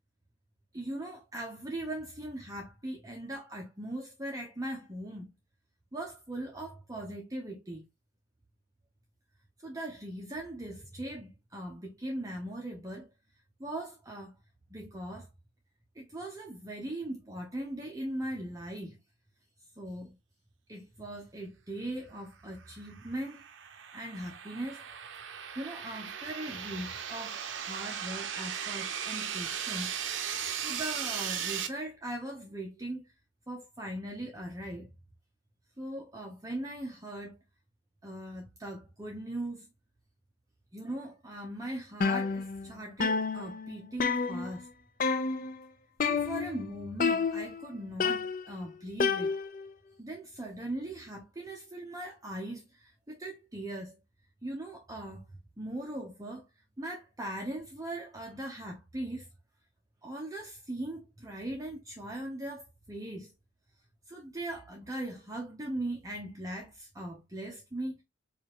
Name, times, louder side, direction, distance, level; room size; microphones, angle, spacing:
voice 1, 0.7-5.3 5.9-7.8 9.6-13.1 13.6-14.3 14.7-15.3 16.0-19.0 19.8-20.1 20.7-23.4 23.9-24.8 25.6-29.9 30.6-33.0 33.5-34.9 35.8-37.4 38.0-39.7 40.7-44.7 46.0-49.3 50.0-54.0 54.4-55.2 55.6-56.5 56.8-59.3 60.0-63.3 64.1-68.0, right 1 dB, 15° right, 0.6 m, -39 dB
sound 1, 22.7-31.7, right 8 dB, 60° right, 0.5 m, -37 dB
sound 2, 42.0-42.7 43.0-44.7 45.0-45.6 46.0-46.7 47.0-47.6 48.0-49.7, left 5 dB, 40° left, 0.4 m, -30 dB
4.8 x 2.4 x 2.8 m
head